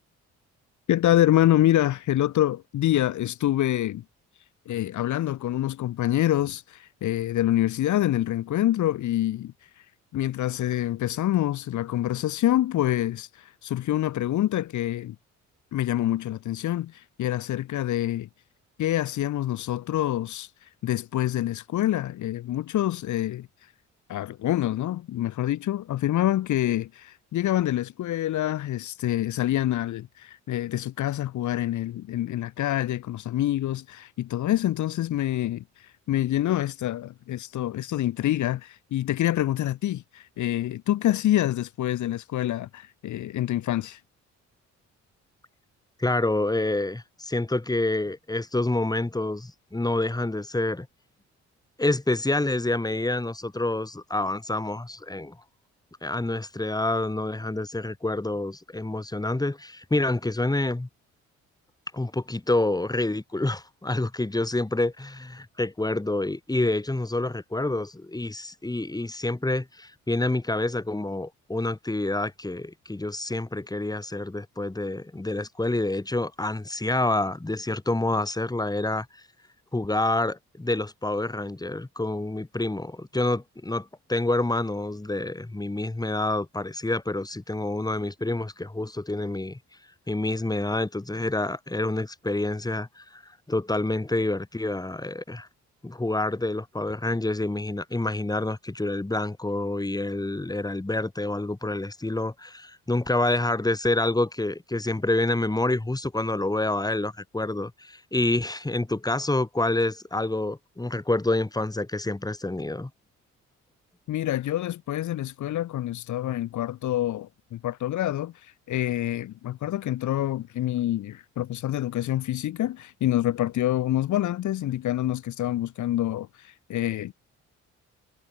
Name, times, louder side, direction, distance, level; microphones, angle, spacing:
voice 1, 0.9-4.0 4.7-9.8 10.1-15.2 15.7-18.3 18.8-23.5 24.1-44.0 114.1-127.1, left 13 dB, 75° left, 1.7 m, -26 dB
voice 2, 46.0-50.9 51.8-55.4 56.0-60.9 61.9-79.2 79.7-89.6 90.1-95.5 95.8-112.9, left 2 dB, 10° left, 5.5 m, -27 dB
cardioid pair, 90°, 30 cm